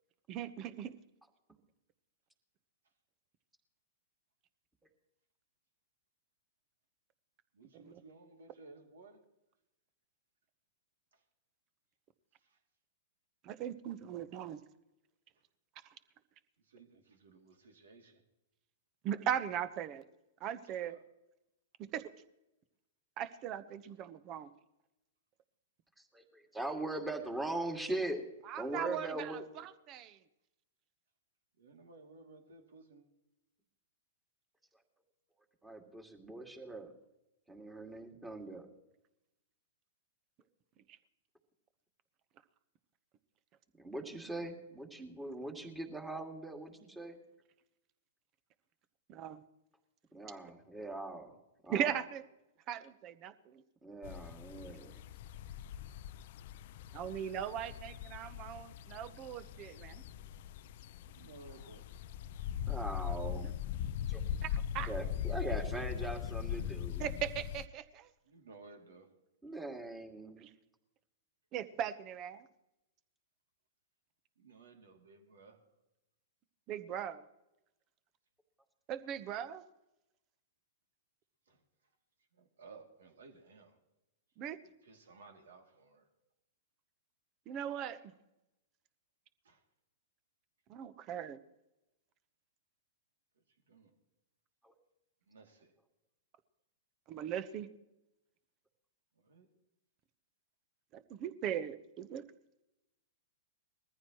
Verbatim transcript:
I think he's on the phone. So you think he's in a little situation? I did not say that. I said, I said I think he's on the phone. Y'all worry about the wrong shit. I'm Don't not worry worried about, about something. Yeah, nobody worry about that pussy. All right, pussy boy, shut up. Can't even her name tongue out. And what you say? What you what you get the hollering about? What you say? No. Yeah, yeah. Oh, oh. Yeah, I didn't, I didn't say nothing. Yeah, yeah. I don't need nobody thinking I'm on no bullshit, man. Oh. Yeah, I gotta find y'all something to do. You know it, though. Dang. Just fucking it, man. You know it, though, big bro. Big bro. That's big bro. Oh, and lay down. Bitch. Piss somebody off for her. You know what? I don't care. What you doing? Nussy. I'm a nussy. What? That's what you said. Is it?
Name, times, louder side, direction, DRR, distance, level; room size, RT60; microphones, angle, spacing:
voice 1, 0.3-0.9 7.9-8.0 13.4-14.6 19.0-20.0 20.4-21.0 21.8-22.1 23.2-24.5 28.5-30.2 49.1-49.4 51.7-52.2 52.7-53.6 56.9-60.0 64.4-64.9 67.0-68.1 70.4-70.5 71.5-72.5 76.7-77.2 78.9-79.6 84.4-84.6 87.5-88.0 90.7-91.4 97.1-97.7 100.9-102.2, right 9 dB, 35° right, 13 dB, 1.0 m, -39 dB
voice 2, 7.5-9.2 12.4-12.6 16.7-18.2 20.6-21.0 31.6-33.1 61.1-61.8 68.2-69.1 74.4-75.6 81.5-81.6 82.4-83.8 84.8-86.1 89.4-89.6 93.7-93.9 95.3-95.7 99.2-99.5, right 3 dB, 75° right, 4 dB, 2.8 m, -57 dB
voice 3, 26.0-28.2 28.6-29.4 35.6-36.9 37.5-38.7 43.8-47.2 50.1-51.4 51.6-51.9 53.8-55.0 62.7-63.5 64.1-64.2 64.9-67.1 69.4-70.4 94.6-94.7, right 2 dB, 10° right, 3 dB, 2.4 m, -41 dB
sound 1, 54.0-67.7, left 9 dB, 55° left, 0.5 m, -40 dB
21.0 x 14.5 x 3.1 m, 0.92 s
hypercardioid pair, 115°, 0 cm